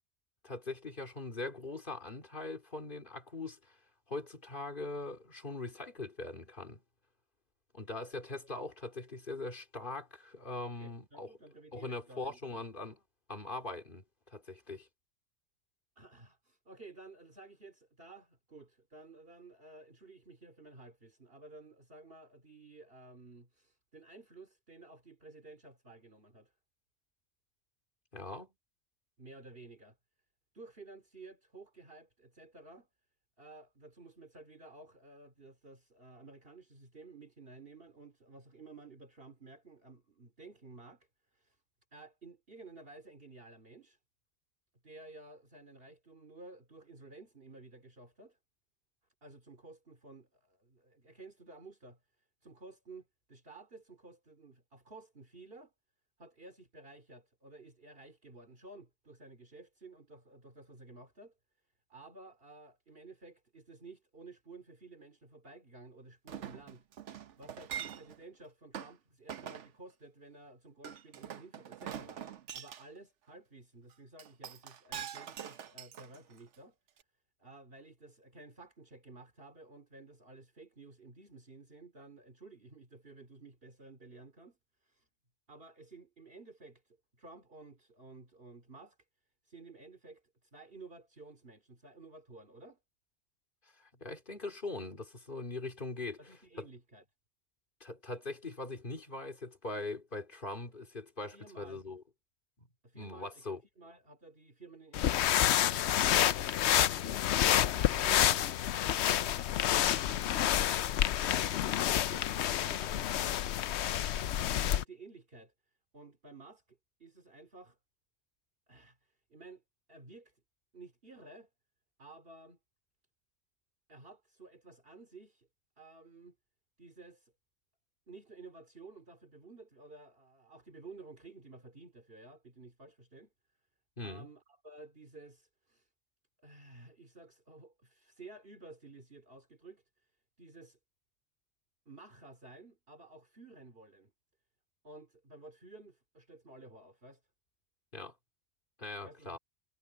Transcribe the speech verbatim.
tatsächlich ja schon 'n sehr großer Anteil von den Akkus heutzutage schon recycelt werden kann. Und da ist ja Tesla auch tatsächlich sehr, sehr stark, Okay, ähm, na auch gut, dann auch in revidiere der ich mal meinen Forschung Punkt. und an am Arbeiten tatsächlich. Okay, dann, äh, sage ich jetzt da gut, dann dann, äh, entschuldige ich mich hier für mein Halbwissen, aber dann sagen wir die, ähm den Einfluss, den er auf die Präsidentschaftswahl genommen hat. Ja. Mehr oder weniger. Durchfinanziert, hochgehypt et cetera. Äh, dazu muss man jetzt halt wieder auch äh, das, das äh, amerikanische System mit hineinnehmen und was auch immer man über Trump merken, ähm, denken mag. Äh, in irgendeiner Weise ein genialer Mensch, der ja seinen Reichtum nur durch Insolvenzen immer wieder geschafft hat. Also zum Kosten von, äh, erkennst du da ein Muster? Zum Kosten des Staates, zum Kosten, auf Kosten vieler hat er sich bereichert oder ist er reich geworden. Schon durch seinen Geschäftssinn und durch, durch das, was er gemacht hat. Aber äh, im Endeffekt ist es nicht ohne Spuren für viele Menschen vorbeigegangen oder Spuren im Land. Was hat die Präsidentschaft von Trump das erste Mal gekostet, wenn er zum Golfspielen hinfährt et cetera. Aber alles Halbwissen. Deswegen sage ich ja, das ist ein äh, Terrain für mich da. Äh, weil ich das keinen Faktencheck gemacht habe und wenn das alles Fake News in diesem Sinn sind, dann entschuldige ich mich dafür, wenn du es mich besser belehren kannst. Aber es sind im Endeffekt Trump und, und, und Musk sind im Endeffekt zwei Innovationsmenschen, zwei Innovatoren, oder? Ja, ich denke schon, dass es so in die Richtung geht. Was ist die Ta Ähnlichkeit? ta tatsächlich, was ich nicht weiß jetzt bei bei Trump, ist jetzt beispielsweise Viermal. so, hm, Viermal, was so viermal hat er die Firmen in die Ähnlichkeit. Und bei Musk ist es einfach, ich meine, er wirkt nicht irre, aber er hat so etwas an sich, ähm, dieses nicht nur Innovation und dafür bewundert oder äh, auch die Bewunderung kriegen, die man verdient dafür, ja, bitte nicht falsch verstehen. Mhm. Ähm, aber dieses, äh, ich sag's oh, sehr überstilisiert ausgedrückt, dieses Macher sein, aber auch führen wollen. Und beim Wort führen stellt's mir alle Haare auf, weißt? Ja. Ja, ja, Weißt du, was klar.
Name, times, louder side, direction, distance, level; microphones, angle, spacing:
voice 1, 0.4-3.8 4.1-6.8 7.7-11.3 11.7-13.0 13.3-14.9 28.1-28.5 93.8-96.7 97.8-102.0 102.6-102.7 102.9-103.6 110.1-110.2 134.0-134.3 147.9-148.1 148.8-149.4, left 2 dB, 45° left, 3.0 m, -41 dB
voice 2, 10.6-12.6 16.0-26.5 29.2-30.0 30.5-32.9 33.4-41.6 41.9-44.0 44.8-48.4 49.2-55.7 56.2-61.3 61.9-66.8 67.4-76.8 77.4-85.1 85.5-89.0 89.4-92.8 96.2-97.0 101.3-101.8 102.8-108.5 109.6-113.4 114.1-117.8 118.7-119.6 119.9-120.4 120.7-121.5 122.0-122.6 123.9-125.5 125.8-126.4 126.8-127.3 128.1-133.3 134.0-135.9 136.4-140.1 140.4-140.8 141.9-144.1 144.8-147.2 149.0-149.4, right 3 dB, 50° right, 3.1 m, -54 dB
Chink clink, 66.3-68.2 68.7-68.9 69.3-69.7 70.8-72.8 74.2-76.5 77.0-77.1, right 9 dB, 80° right, 1.2 m, -44 dB
sound 1, 104.9-114.8, left 11 dB, 70° left, 0.8 m, -29 dB
omnidirectional pair, 1.2 m